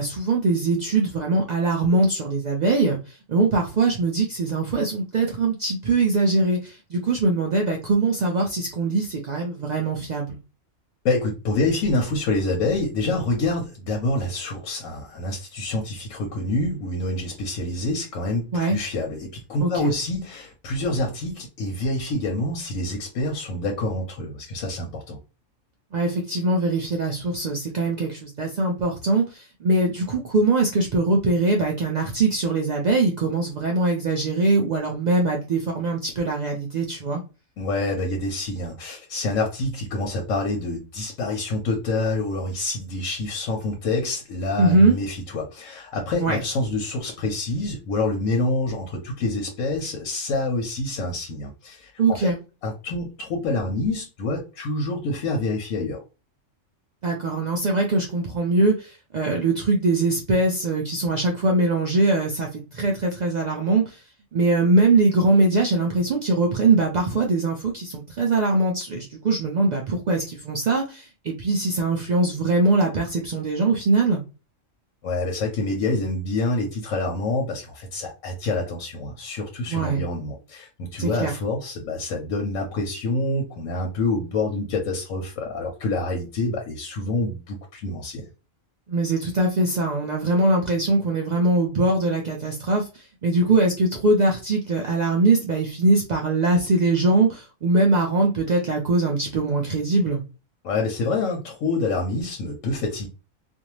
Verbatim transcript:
Souvent des études vraiment alarmantes sur les abeilles, mais bon, parfois je me dis que ces infos, elles sont peut-être un petit peu exagérées. Du coup, je me demandais bah, comment savoir si ce qu'on lit, c'est quand même vraiment fiable. Bah écoute, pour vérifier une info sur les abeilles, déjà regarde d'abord la source. Un, un institut scientifique reconnu ou une O N G spécialisée, c'est quand même plus Ouais, fiable. Et puis compare ok. aussi plusieurs articles et vérifie également si les experts sont d'accord entre eux, parce que ça c'est important. Ouais, effectivement, vérifier la source, c'est quand même quelque chose d'assez important. Mais du coup, comment est-ce que je peux repérer bah, qu'un article sur les abeilles, il commence vraiment à exagérer ou alors même à déformer un petit peu la réalité, tu vois? Ouais, bah, il y a des signes, hein. Si un article il commence à parler de disparition totale ou alors il cite des chiffres sans contexte, là, Mhm. méfie-toi. Après, Ouais. l'absence de sources précises ou alors le mélange entre toutes les espèces, ça aussi, c'est un signe, hein. En Ok. fait, un ton trop alarmiste doit toujours te faire vérifier ailleurs. D'accord, non, c'est vrai que je comprends mieux, heu, le truc des espèces, heu, qui sont à chaque fois mélangées, heu, ça fait très, très, très alarmant. Mais, heu, même les grands médias, j'ai l'impression qu'ils reprennent, bah, parfois des infos qui sont très alarmantes. Et du coup, je me demande, bah, pourquoi est-ce qu'ils font ça? Et puis si ça influence vraiment la perception des gens au final? Ouais, bah, c'est vrai que les médias, ils aiment bien les titres alarmants parce qu'en fait, ça attire l'attention, hein, surtout sur Ouais, l'environnement. Donc, tu c'est vois, à clair. force, bah, ça donne l'impression qu'on est un peu au bord d'une catastrophe, alors que la réalité, bah, elle est souvent beaucoup plus nuancée. Mais c'est tout à fait ça. On a vraiment l'impression qu'on est vraiment au bord de la catastrophe. Mais du coup, est-ce que trop d'articles alarmistes, bah, ils finissent par lasser les gens ou même à rendre peut-être la cause un petit peu moins crédible? Ouais, mais c'est vrai, hein, trop d'alarmisme peut fatiguer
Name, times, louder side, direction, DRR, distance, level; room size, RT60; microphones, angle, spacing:
voice 1, 0.0-3.0 3.3-10.4 18.5-18.8 19.6-19.9 25.9-37.2 44.6-45.0 46.2-46.4 52.0-52.4 57.0-64.0 64.3-74.2 79.7-80.0 81.0-81.3 88.9-92.9 93.2-100.2, right 2 dB, 85° right, 1 dB, 0.3 m, -22 dB
voice 2, 11.0-25.2 37.6-52.3 52.6-56.0 75.0-88.3 100.6-103.1, left 2 dB, 80° left, 2 dB, 1.0 m, -27 dB
2.5 x 2.2 x 2.9 m, 0.31 s
omnidirectional pair, 1.3 m